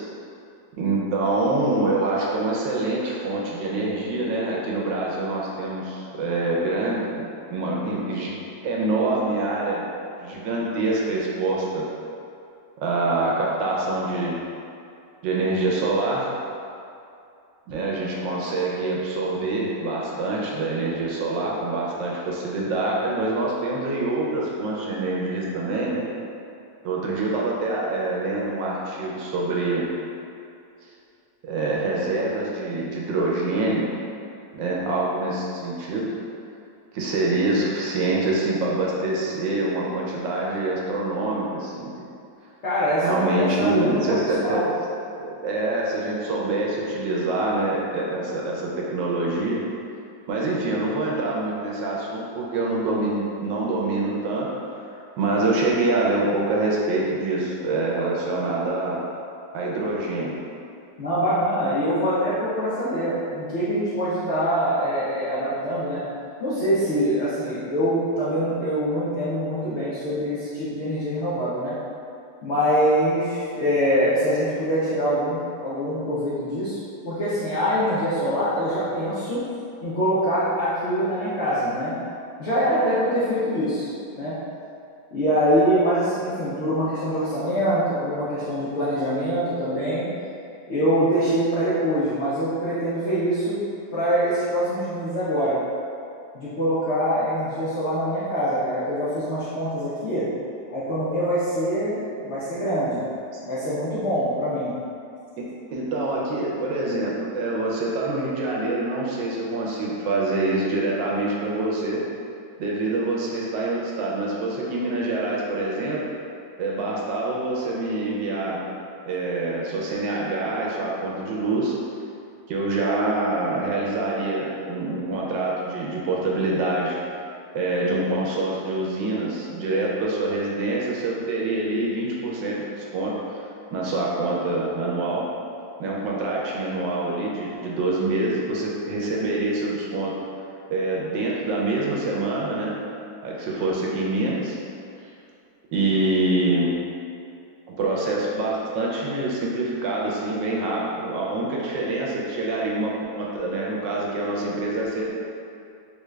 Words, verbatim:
Então, eu acho que é uma excelente fonte de energia, né? Aqui no Brasil nós temos é, grande, uma enorme área gigantesca exposta à captação de, de energia solar, né? A gente consegue absorver bastante da energia solar com bastante facilidade. Depois nós temos aí outras fontes de energias também, né? Outro dia eu estava até é, lendo um artigo sobre é, reservas de, de hidrogênio, né? Algo nesse sentido, que seria suficiente assim, para abastecer uma quantidade astronômica. Assim. Cara, essa realmente, é, se a gente soubesse utilizar, né, essa, essa tecnologia. Mas enfim, eu não vou entrar muito nesse assunto porque eu não domino, não domino tanto, mas eu cheguei a ler um pouco a respeito disso, é, relacionado a, a hidrogênio. Não, bacana. E eu vou até procurar saber o que, que a gente pode estar é, é, adaptando, né? Não sei se, assim, eu também eu não entendo muito bem sobre esse tipo de energia renovável, né? Mas é, se a gente puder tirar algum, algum proveito disso, porque assim, a energia solar eu já penso em colocar aquilo na minha casa, né? Já era até para ter feito isso, né? E aí, mas assim, enfim, por uma questão de orçamento, por uma questão de planejamento também, eu deixei para depois, mas eu pretendo ver isso para esses próximos meses agora, de colocar energia solar na minha casa, cara. Eu já fiz umas contas aqui, a economia vai ser, vai ser grande, vai ser muito bom para mim. Então, aqui, por exemplo, você está no Rio de Janeiro, não sei se eu consigo fazer isso diretamente com você, devido a você estar em outro estado, mas se fosse aqui em Minas Gerais, por exemplo, é, bastava você me enviar é, sua C N H e sua conta de luz, que eu já realizaria um, um contrato de, de portabilidade é, de um consórcio de usinas direto para sua residência. Você obteria ali vinte por cento de desconto na sua conta anual, né, um contratinho anual ali de, de doze meses, você receberia seu desconto é, dentro da mesma semana, né, se fosse aqui em Minas, e um processo bastante simplificado, assim, bem rápido. A única diferença é que chegaria uma conta, né, no caso aqui a nossa empresa é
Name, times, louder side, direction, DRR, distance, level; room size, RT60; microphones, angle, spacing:
voice 1, 0.8-8.3 8.6-9.9 10.2-11.9 12.8-14.4 15.2-16.3 17.7-26.1 26.8-29.9 31.4-33.9 34.5-36.1 36.9-42.1 43.0-44.7 45.2-49.6 50.3-54.5 55.2-59.0 59.5-60.3 105.4-105.5 105.7-112.0 112.6-116.0 116.6-118.6 119.1-121.8 122.5-127.0 127.5-133.4 133.7-135.3 135.8-140.1 140.7-142.7 143.2-144.6 145.0-145.1 145.7-146.7 147.7-155.1, right 2 dB, 75° right, -3 dB, 1.2 m, -25 dB
voice 2, 42.6-44.6 61.0-66.0 66.4-71.7 72.4-76.8 77.0-79.4 79.8-81.9 82.4-84.4 85.1-90.1 90.7-93.6 93.9-95.6 96.3-100.3 100.7-103.1 103.4-104.7, equal, 85° left, -10 dB, 0.6 m, -24 dB
3.6 x 2.3 x 3.1 m, 2.5 s
omnidirectional pair, 2.1 m